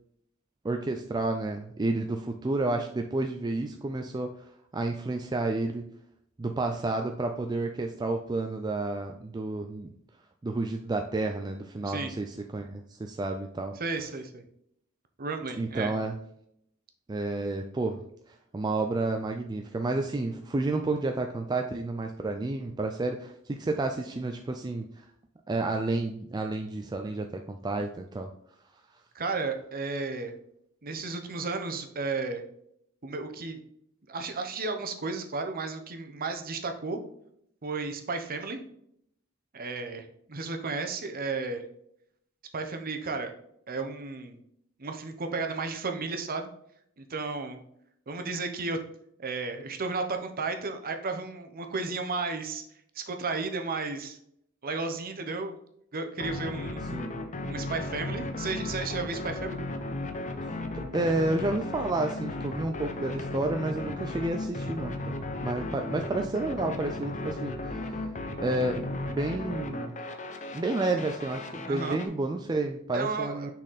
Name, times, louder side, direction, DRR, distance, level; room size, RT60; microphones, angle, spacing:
voice 1, 0.6-5.9 6.4-9.9 10.4-13.8 15.6-16.2 17.1-18.0 18.3-25.0 25.5-28.3 56.9-57.2 60.4-65.2 65.4-67.9 68.4-70.0 70.5-73.5, right 2 dB, 20° right, 4 dB, 0.4 m, -31 dB
voice 2, 13.8-14.4 15.2-15.9 29.1-30.3 30.8-32.4 33.0-33.6 34.1-37.0 37.6-38.6 39.5-41.6 42.5-43.3 43.7-44.4 44.8-46.5 47.0-47.6 48.1-48.8 49.2-52.6 52.9-54.2 54.6-55.6 55.9-56.9 57.5-59.6 71.7-72.0 72.9-73.5, right 3 dB, 45° right, 6 dB, 0.8 m, -33 dB
sound 1, 56.2-72.1, left 2 dB, 35° left, 0.7 m, -35 dB
6.2 x 4.2 x 4.0 m, 0.71 s
head